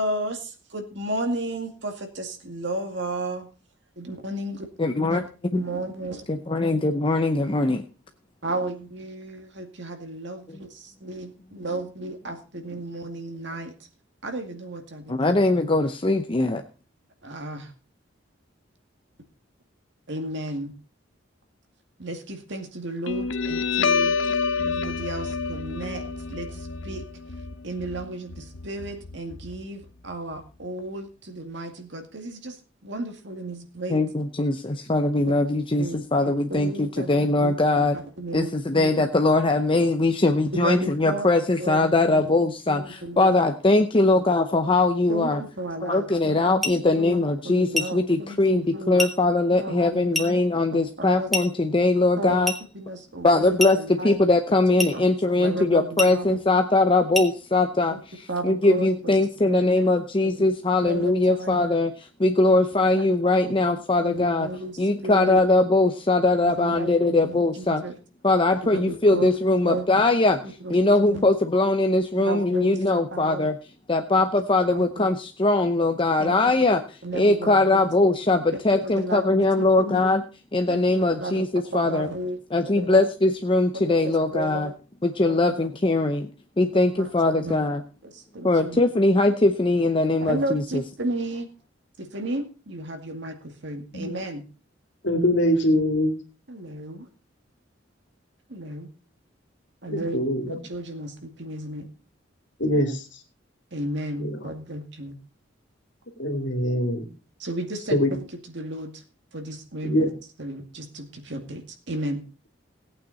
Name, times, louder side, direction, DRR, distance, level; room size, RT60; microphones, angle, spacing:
voice 1, 0.0-3.5 4.0-4.7 5.1-5.3 5.5-6.3 8.4-13.7 14.2-15.4 17.2-17.7 20.1-20.8 22.0-24.2 24.6-27.1 27.6-34.0 35.8-36.0 36.2-39.1 40.5-42.4 42.7-43.4 44.1-44.2 45.1-46.4 46.8-49.0 49.6-50.4 50.7-51.3 52.2-52.4 52.7-54.2 54.7-56.4 57.9-58.0 58.3-60.0 60.2-60.5 60.8-61.6 62.5-62.6 62.9-63.1 63.4-65.4 66.4-68.0 68.6-69.3 69.6-69.9 70.4-70.7 71.0-71.2 72.1-73.5 74.1-74.3 74.7-75.1 76.2-76.4 77.0-77.9 78.5-80.0 80.7-82.4 82.7-83.0 83.9-84.8 85.2-85.7 86.7-87.6 88.0-88.8 90.2-91.5 92.0-94.4 96.5-97.1 98.5-98.9 99.8-101.9 103.7-105.2 107.4-109.0 109.3-110.1 110.4-112.2, right 1 dB, 65° right, 5 dB, 2.2 m, -34 dB
voice 2, 4.8-5.2 5.5-5.6 6.3-7.8 15.1-16.6 33.9-38.0 38.3-45.4 45.8-52.5 53.2-53.8 54.0-58.0 58.4-61.9 62.2-64.5 64.8-67.8 68.2-70.4 70.7-73.6 73.9-76.8 77.1-80.2 80.5-82.1 82.5-84.7 85.0-86.3 86.6-87.8 88.4-90.8, left 2 dB, 25° left, 6 dB, 0.7 m, -21 dB
Guitar, 23.1-30.1, left 5 dB, 80° left, 0.8 m, -28 dB
sound 1, 46.6-46.9 47.7-48.0 49.0-49.2 50.1-50.4 51.3-51.6 52.4-52.7 53.6-53.9 54.8-55.0 56.0-56.2 57.1-57.4, left 2 dB, ahead, 1.7 m, -28 dB
voice 3, 95.0-96.1 99.9-100.6 102.6-103.0 104.2-104.4 106.2-107.1 107.9-108.1 109.8-110.1, equal, 65° left, 4 dB, 2.6 m, -23 dB
17.0 x 8.8 x 4.1 m, 0.34 s
head